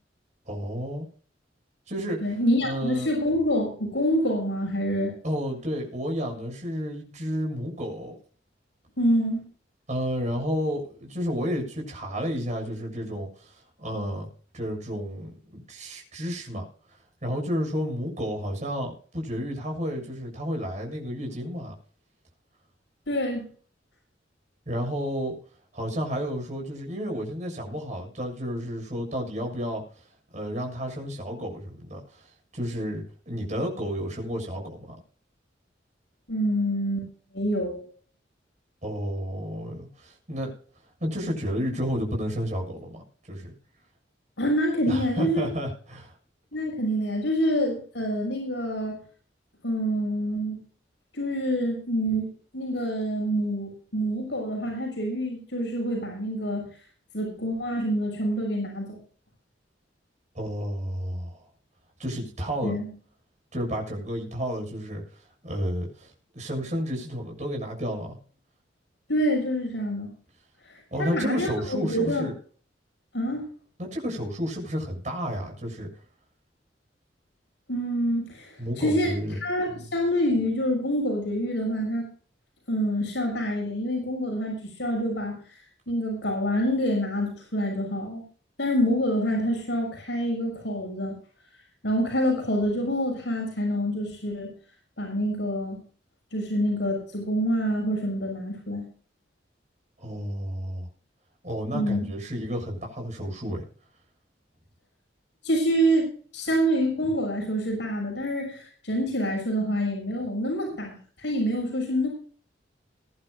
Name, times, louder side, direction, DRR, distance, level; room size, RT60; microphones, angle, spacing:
voice 1, 0.5-1.1 1.9-2.2 2.6-3.1 5.2-8.2 9.9-14.3 14.5-16.7 17.2-21.7 24.7-25.4 25.7-29.8 30.3-34.9 38.8-40.5 41.0-43.5 44.9-46.1 60.3-61.4 62.0-62.8 63.5-68.2 70.9-72.3 73.8-75.9 78.6-79.4 79.7-79.9 100.0-100.9 101.4-103.7, equal, 40° right, 2 dB, 6.9 m, -31 dB
voice 2, 2.2-5.1 9.0-9.4 23.1-23.4 36.3-37.1 37.3-37.9 44.4-45.5 46.5-49.0 49.6-50.6 51.1-52.3 52.5-56.7 57.1-59.0 62.6-62.9 69.1-70.1 70.6-71.5 71.8-72.3 73.1-73.5 77.7-79.1 79.4-82.1 82.7-85.4 85.9-88.2 88.6-91.2 91.8-94.5 95.0-95.8 96.3-98.8 101.7-102.1 105.4-112.1, equal, 70° left, 1 dB, 6.6 m, -26 dB
22.5 x 11.0 x 2.6 m, 0.43 s
head